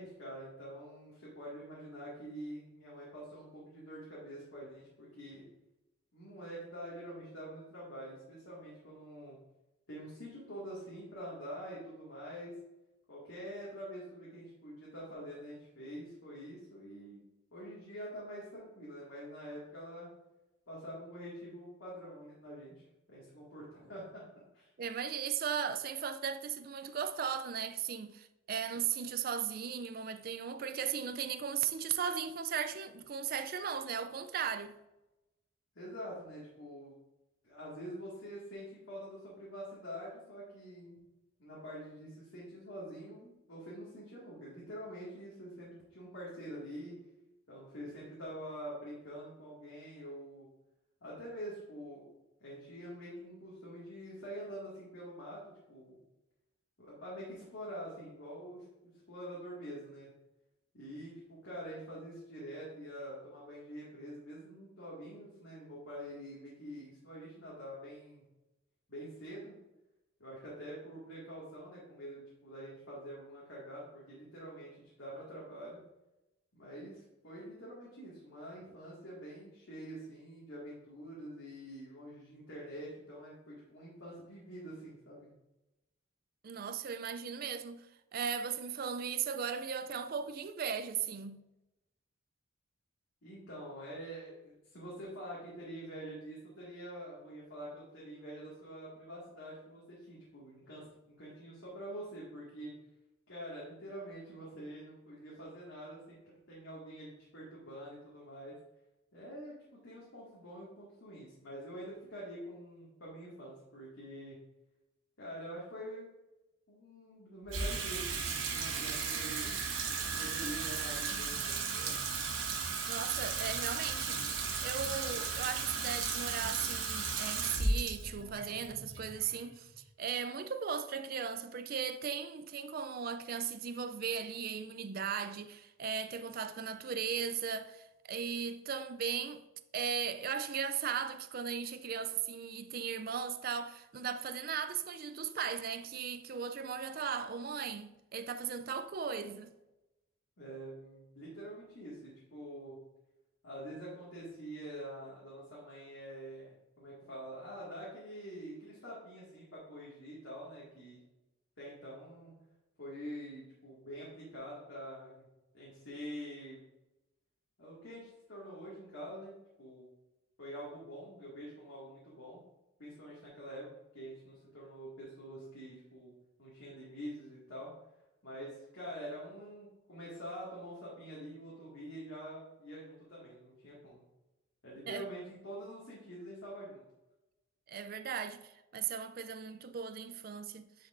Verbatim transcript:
Cara, então você pode imaginar que minha mãe passou um pouco de dor de cabeça com a gente, porque um moleque dá, geralmente dá muito trabalho, especialmente quando tem um sítio todo assim para andar e tudo mais. Qualquer travessura que a gente podia estar fazendo, a gente fez, foi isso, e hoje em dia ela está mais tranquila, né? Mas na época ela passava um corretivo padrão né, na gente, para se comportar. Eu imagino, e sua, sua infância deve ter sido muito gostosa, né? Que assim, é, não se sentiu sozinho em momento nenhum, porque assim, não tem nem como se sentir sozinho com sete, com sete irmãos, né? Ao contrário. Exato, né? Tipo, às vezes você sente falta da sua privacidade, só que na parte de se sentir sozinho, você não se sentia nunca. Literalmente, você sempre tinha um parceiro ali, então você sempre estava brincando com alguém, ou até mesmo, tipo, a gente tinha meio que um costume de sair andando assim pelo mato, tipo, para meio que explorar, assim, igual o explorador mesmo, né? E, tipo, cara, a gente fazia isso direto, ia tomar banho de represa, mesmo novinhos, né? Meu pai meio que ensinou a gente a nadar bem, bem cedo. Eu acho que até por precaução, né? Com medo, tipo, da gente fazer alguma cagada, porque literalmente a gente dava trabalho. Mas foi literalmente isso, uma infância bem cheia, assim, de aventuras e longe de internet. Então, né, foi tipo uma infância de vida, assim, sabe? Nossa, eu imagino mesmo. É, você me falando isso agora me deu até um pouco de inveja, assim. Então, é, se você falar que teria inveja disso, eu teria, eu ia falar que eu teria inveja da sua privacidade que você tinha, tipo, um, can- um cantinho só pra você, porque, cara, literalmente você não podia fazer nada sem que tem alguém ali te perturbando e tudo mais. É, tipo, tem os pontos bons e os pontos ruins, mas eu ainda ficaria com, com a minha infância, porque, cara, eu acho que foi um dos melhores dias, assim, que uma criança poderia poderia levar na vida, assim, eu acho. Nossa, é realmente. Eu, eu acho essa ideia de morar assim, é, em sítio, fazenda, essas coisas assim, é muito boas para criança, porque tem, tem como a criança se desenvolver ali a imunidade, é, ter contato com a natureza. E também é, eu acho engraçado que quando a gente é criança assim e tem irmãos e tal, não dá pra fazer nada escondido dos pais, né? Que, que o outro irmão já tá lá, ô mãe, ele tá fazendo tal coisa. É literalmente isso. E, tipo, às vezes acontecia a, da nossa mãe, é, como é que fala? Ah, dá aquele, aqueles tapinhas assim para corrigir e tal, né? Que até então foi, tipo, bem aplicado para a gente ser o que a gente se tornou hoje, no caso, né? Tipo, foi algo bom, eu vejo como algo muito bom, principalmente naquela época, porque a gente não se tornou pessoas que, tipo, não tinham limites e tal. Mas, cara, era um começar a tomar um sapinho ali, o outro via e já ia junto também, não tinha como. É, É, literalmente, em todos os sentidos, a gente estava junto. é verdade, mas é uma coisa muito boa da infância.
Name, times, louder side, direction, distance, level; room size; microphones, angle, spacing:
voice 1, 0.0-5.4 6.1-9.4 9.9-12.5 13.1-17.2 17.5-20.1 20.7-24.2 24.5-24.7 35.8-36.9 37.4-41.0 41.4-47.0 47.5-50.5 51.0-52.1 52.4-56.0 56.8-58.7 59.1-60.1 60.7-68.2 68.9-69.6 70.2-74.7 74.9-75.8 76.5-85.3 93.2-102.7 103.3-108.5 109.1-114.4 115.2-116.0 116.7-119.5 119.9-122.0 150.4-152.8 153.4-161.0 161.6-162.3 162.8-165.3 165.5-166.6 167.6-169.9 170.4-172.4 172.8-173.7 173.9-176.1 176.4-177.7 178.2-184.0 184.6-186.8, equal, 75° left, 2.2 m, -46 dB
voice 2, 24.8-34.7 86.4-87.8 88.1-91.4 122.9-124.3 124.6-139.4 139.7-149.5 184.9-185.0 187.7-190.9, right 7 dB, 45° right, 0.4 m, -37 dB
Water tap faucet / Sink (filling or washing), 117.5-129.9, right 4 dB, 70° right, 1.1 m, -35 dB
9.9 x 5.2 x 2.6 m
head